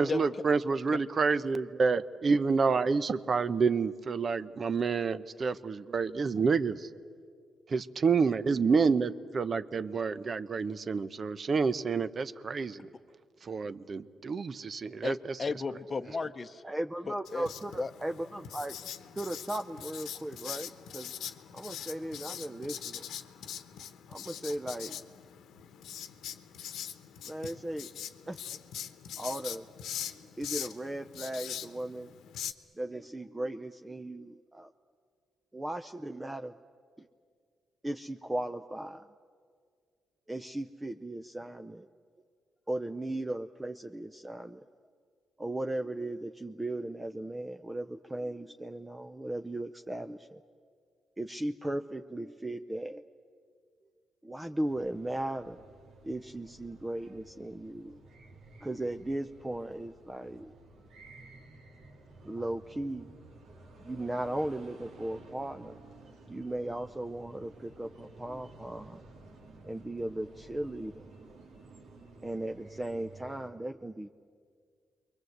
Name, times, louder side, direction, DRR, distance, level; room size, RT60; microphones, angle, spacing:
voice 1, 0.0-6.9 7.7-12.9 13.4-15.4, right 5 dB, 45° right, 14 dB, 0.8 m, -28 dB
voice 2, 15.0-16.6 17.3-17.5 17.8-17.9, left 4 dB, 35° left, 6 dB, 0.9 m, -34 dB
voice 3, 16.6-18.7 19.1-21.1 21.5-23.1 24.1-24.9 27.2-27.9 28.3-28.4 29.2-29.7 30.4-32.1 32.8-34.7 35.5-36.5 37.0-37.1 37.8-39.0 40.3-41.9 42.7-44.6 45.4-50.4 51.2-53.0 54.2-55.6 56.0-58.0 58.6-60.5 62.2-63.1 63.8-65.8 66.3-69.0 69.6-71.1 72.2-74.1, right 1 dB, 15° right, 6 dB, 0.7 m, -37 dB
Writing, 17.3-32.5, left 9 dB, 80° left, 1.1 m, -42 dB
sound 1, 54.7-73.5, right 2 dB, 80° right, 2.8 m, -54 dB
28.5 x 23.0 x 8.0 m, 2.1 s
cardioid pair, 90°, 0 cm